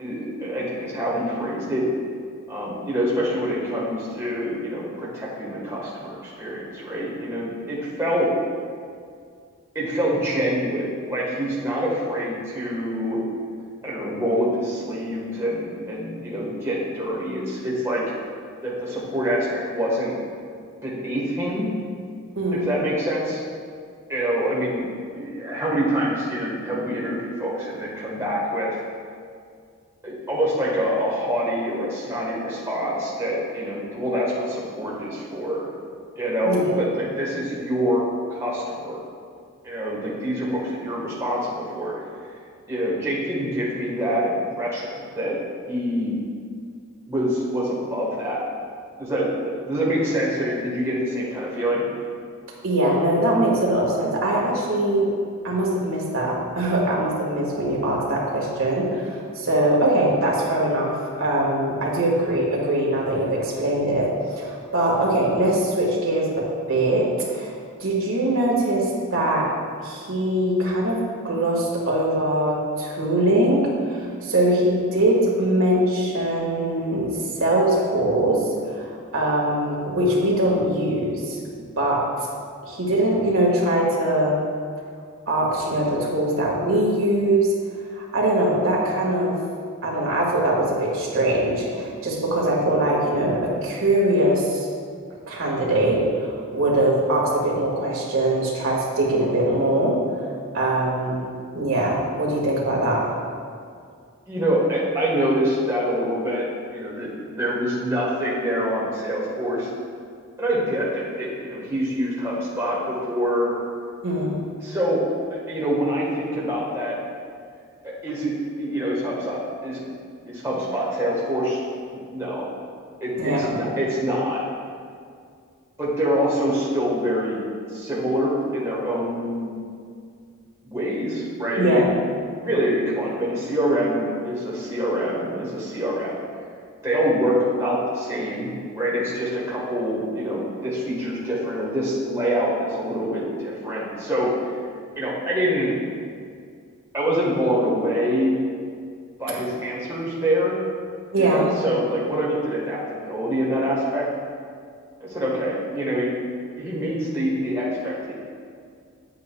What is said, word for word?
I think is how he phrased it. Um, you know, especially when it comes to, you know, protecting the customer experience, right? You know, it felt it felt genuine. Like he's not afraid to, I don't know, roll up his sleeves and and you know get dirty. It's it's like that the support aspect wasn't beneath him, if Mm. that makes sense. You know, I mean, how many times here have we interviewed folks and then come back with almost like a, a haughty or a snotty response that, you know, well, that's what support is for, you know, Yeah. but like this is your customer, you know, like these are folks that you're responsible for. You know, Jake didn't give me that impression that he was was above that. Does that does that make sense? Or did you get the same kind of feeling? Yeah, no, that makes a lot of sense. I actually, I must have missed that. I must have missed when you asked that question. So, okay, that's fair enough. Um, I do agree, agree now that you've explained it. But okay, let's switch gears a bit. Did you notice that he kind of glossed over tooling? So he did mention Salesforce, um, which we don't use, but he didn't, you know, try to ask, you know, the tools that we use. I don't know, that kind of, I don't know, I thought that was a bit strange, just because I feel like, you know, a curious candidate would have asked a bit more questions, tried to dig in a bit more. Um, yeah, what do you think about that? You know, I, I noticed that a little bit. You know, that there was nothing there on Salesforce, and I get that, that you know he's used HubSpot before. Mm. So you know, when I think about that, is it you know is HubSpot is is HubSpot Salesforce? No, it, it's Yeah. n- it's not. But they're also still very similar in their own ways, right? I mean, Yeah. really, come on. I mean, a C R M is a C R M is a C R M. They all work about the same, right? It's just a couple, you know, this feature's different, or this layout is a little bit different. So, you know, I didn't, I wasn't blown away by his answers there, you know? Yeah. So, like, when I looked at adaptability in that aspect, I said, okay, you know, he, he meets the, the expectation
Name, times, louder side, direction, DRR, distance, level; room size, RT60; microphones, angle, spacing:
voice 1, 0.0-1.8 2.5-8.3 9.7-13.2 13.8-18.0 18.6-20.1 20.8-21.7 22.5-23.4 24.1-24.8 25.1-28.8 30.0-35.6 36.2-38.0 38.3-39.0 39.6-41.9 42.7-45.3 45.7-46.1 47.1-48.4 49.0-51.8 104.3-106.4 106.7-109.7 110.4-113.5 114.6-115.0 115.3-117.0 117.8-118.3 118.6-119.8 120.3-121.6 121.9-122.5 123.0-124.4 125.8-127.4 127.7-129.5 130.6-131.9 132.4-136.2 136.8-144.3 145.0-145.7 146.9-148.4 149.2-150.6 151.2-154.1 155.0-156.1 156.6-158.2, equal, 15° right, -6 dB, 1.3 m, -25 dB
voice 2, 22.4-22.7 36.5-36.7 52.6-55.1 55.4-60.9 61.2-67.5 67.8-69.5 69.8-78.4 78.7-81.4 81.8-82.0 82.6-84.4 85.3-87.5 87.9-89.3 89.8-94.7 95.3-100.0 100.5-101.3 101.5-103.1 114.0-114.4 123.2-123.6 131.6-131.9 151.1-151.5, right 1 dB, 70° right, -3 dB, 1.8 m, -22 dB
9.1 x 8.6 x 2.3 m, 2.2 s
head